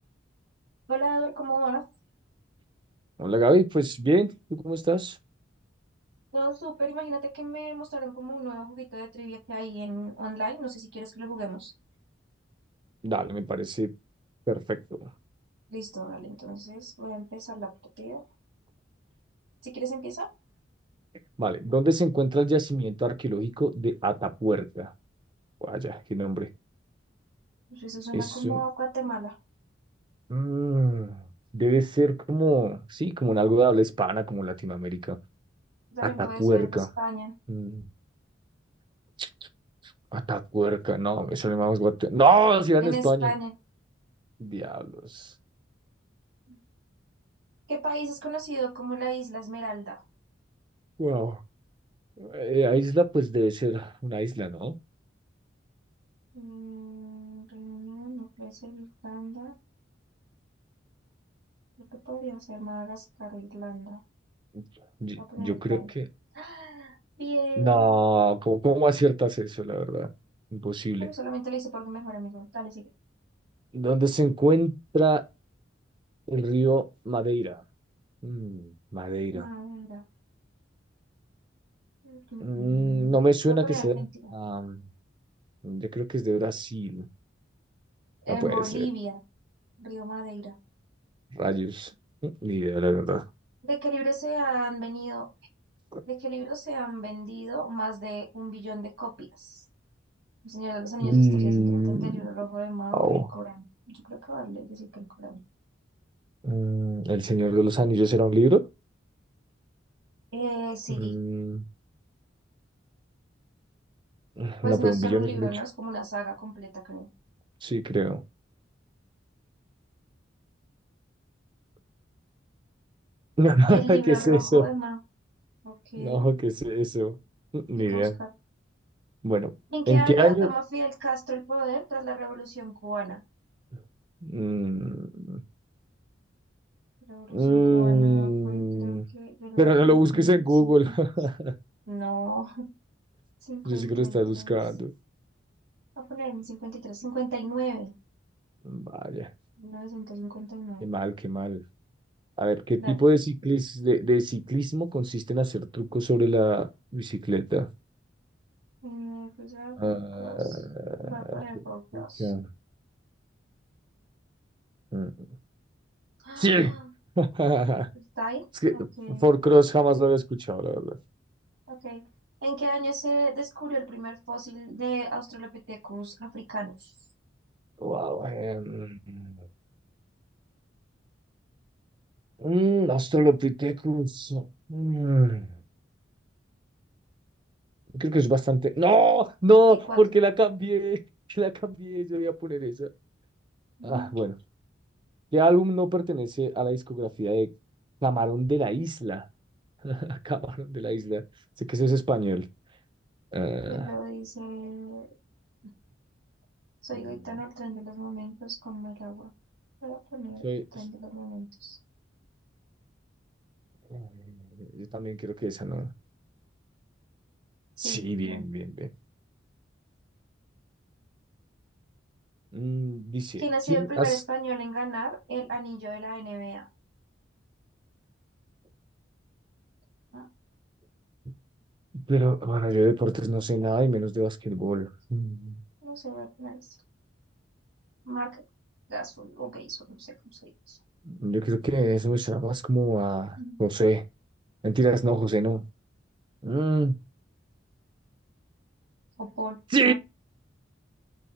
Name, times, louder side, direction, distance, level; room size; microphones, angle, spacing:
voice 1, 0.9-1.8 6.3-11.7 15.7-18.2 19.6-20.3 27.7-29.4 35.9-37.3 42.8-43.5 46.5-46.6 47.7-50.0 56.3-59.5 62.0-64.0 65.2-65.9 66.3-68.0 71.0-72.8 79.3-80.0 82.0-83.2 83.5-84.3 88.2-89.2 89.8-90.6 93.6-95.2 96.1-99.6 100.4-105.4 110.3-111.2 114.6-117.1 123.7-125.0 125.6-126.3 127.9-128.3 129.7-133.2 137.1-140.7 141.9-142.7 143.4-144.6 146.0-147.9 149.6-150.8 152.8-153.0 158.8-160.6 161.0-162.3 166.2-166.9 168.2-169.2 171.7-172.1 172.4-176.9 189.5-190.2 193.8-194.1 203.7-205.1 206.8-209.3 209.8-210.4 210.7-211.8 217.8-218.5 223.4-226.7 230.1-230.3 235.8-236.7 238.0-238.4 238.9-240.1 240.4-240.8 243.4-243.6 249.2-249.9, right 3 dB, 85° right, 1.5 m, -33 dB
voice 2, 3.2-5.1 13.0-13.9 14.5-15.1 21.4-24.9 25.6-26.5 28.1-28.6 30.3-31.2 31.5-35.2 36.0-36.9 37.5-37.8 39.2-39.3 40.1-43.3 44.4-45.3 51.0-51.4 52.2-54.8 64.5-64.6 65.0-66.1 67.6-70.1 70.5-71.1 73.7-75.2 76.3-77.6 78.2-79.5 82.4-84.0 84.3-84.8 85.6-87.1 88.3-88.9 91.3-91.9 92.2-93.2 95.9-96.0 101.0-102.2 102.9-103.3 106.4-108.6 111.0-111.6 114.4-115.5 117.6-118.2 123.4-124.6 126.0-127.2 127.5-128.1 129.2-129.5 129.9-130.5 134.2-135.4 137.3-139.0 139.6-141.5 143.6-144.9 148.6-149.3 150.8-151.6 152.4-157.7 159.8-161.2 161.9-162.4 164.9-165.1 166.4-166.7 167.2-167.9 168.6-168.7 169.1-170.9 177.8-179.4 182.4-185.5 187.9-191.0 191.4-192.9 193.8-194.3 195.3-197.5 198.0-199.2 199.8-201.2 201.7-202.4 203.3-203.9 210.4-210.6 213.9-215.9 217.8-218.9 222.5-223.4 223.7-224.1 231.9-235.6 241.1-244.0 244.6-245.6 246.4-247.0 249.7-249.9, right 2 dB, 25° right, 0.5 m, -24 dB
4.1 x 2.5 x 3.7 m
head